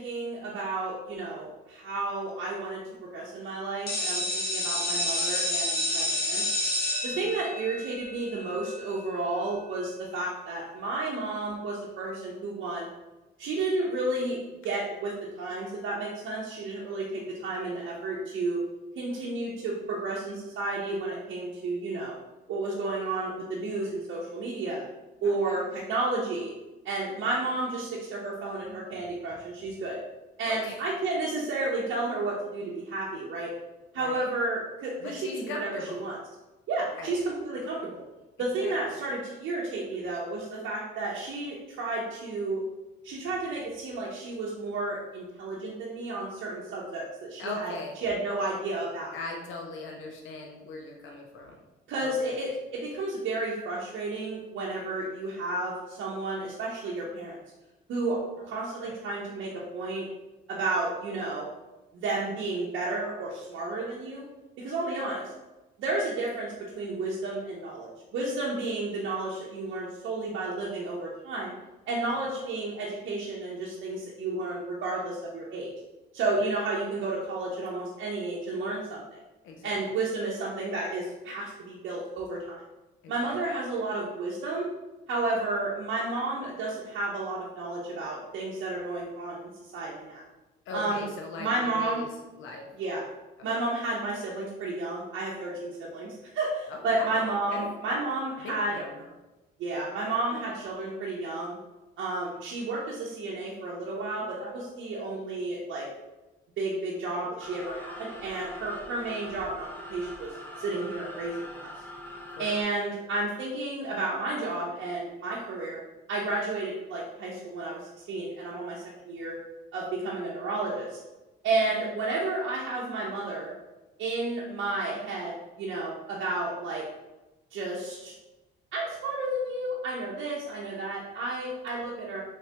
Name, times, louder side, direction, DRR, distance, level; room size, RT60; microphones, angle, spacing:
voice 1, 0.0-6.6 7.0-12.9 13.4-14.4 14.6-18.6 19.0-22.2 22.5-24.8 25.2-26.5 26.8-30.0 30.4-33.5 33.9-36.2 36.7-38.0 38.4-42.6 43.0-47.7 48.0-49.1 51.9-57.4 57.9-58.2 58.4-60.1 60.5-61.5 61.9-64.3 64.6-65.3 65.8-71.5 71.9-75.7 76.1-79.2 79.6-82.6 83.1-84.7 85.1-90.2 90.7-91.0 91.4-92.1 92.8-93.1 93.4-98.7 99.6-101.6 102.0-105.9 106.6-110.3 110.6-111.7 112.4-115.8 116.1-117.8 118.1-119.4 119.7-121.0 121.4-123.5 124.0-126.8 127.5-128.1 128.7-132.2, right 2 dB, 75° right, -4 dB, 0.7 m, -32 dB
sound 1, 3.9-9.5, left 1 dB, 50° left, 1.0 m, -30 dB
voice 2, 25.2-25.6 27.2-27.3 30.4-30.8 33.9-34.3 35.0-36.1 36.9-37.2 38.6-38.9 47.4-48.0 49.1-51.6 52.0-52.4 58.8-59.0 72.1-72.3 76.4-76.5 79.4-79.8 83.0-83.4 85.3-85.4 90.7-92.1 92.3-92.7 93.4-93.5 96.7-97.7 98.4-99.0 100.3-100.4 112.4-112.5 121.5-121.8, left 3 dB, 80° left, 2 dB, 0.6 m, -40 dB
sound 2, 107.4-112.6, left 1 dB, 10° left, 0.5 m, -43 dB
3.2 x 3.2 x 2.8 m, 1.1 s
cardioid pair, 90°, 20 cm